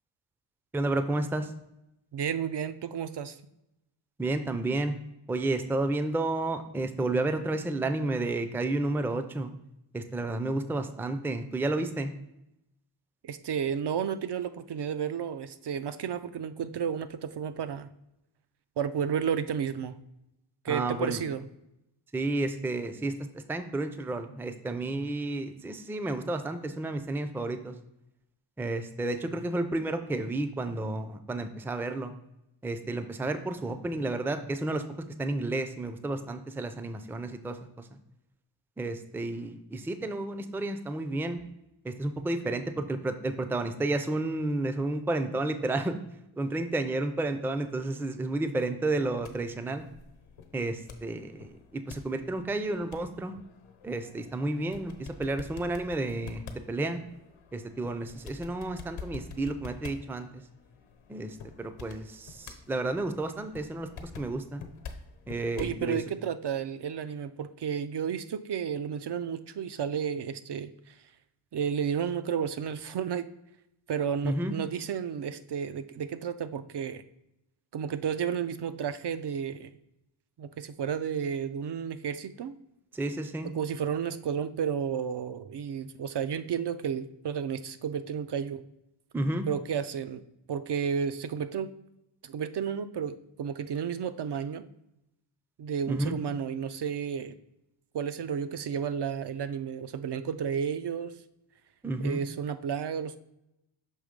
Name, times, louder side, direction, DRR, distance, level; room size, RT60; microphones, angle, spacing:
voice 1, 0.7-1.5 4.2-5.0 5.3-9.5 9.9-12.1 20.7-21.2 22.1-27.7 28.6-32.1 32.6-34.8 35.2-37.9 38.8-41.4 41.8-46.0 46.4-49.8 50.5-53.3 53.8-57.0 57.5-60.4 61.1-64.6 65.3-66.0 74.2-74.5 82.9-83.5 89.1-89.5 95.9-96.1 101.8-102.2, right 2 dB, 5° right, 9 dB, 0.4 m, -31 dB
voice 2, 2.1-3.4 13.2-17.9 18.8-20.0 20.6-21.5 65.6-70.9 71.5-73.3 73.9-77.0 77.7-79.7 80.4-82.5 83.4-88.6 89.5-90.2 90.5-91.7 92.2-94.6 95.6-97.3 97.9-101.1 102.0-103.2, right 7 dB, 60° right, 12 dB, 0.5 m, -32 dB
sound 1, 48.9-65.8, left 5 dB, 85° left, 1.0 m, -48 dB
6.4 x 3.1 x 5.1 m, 0.85 s
wide cardioid pair, 100°, 48 cm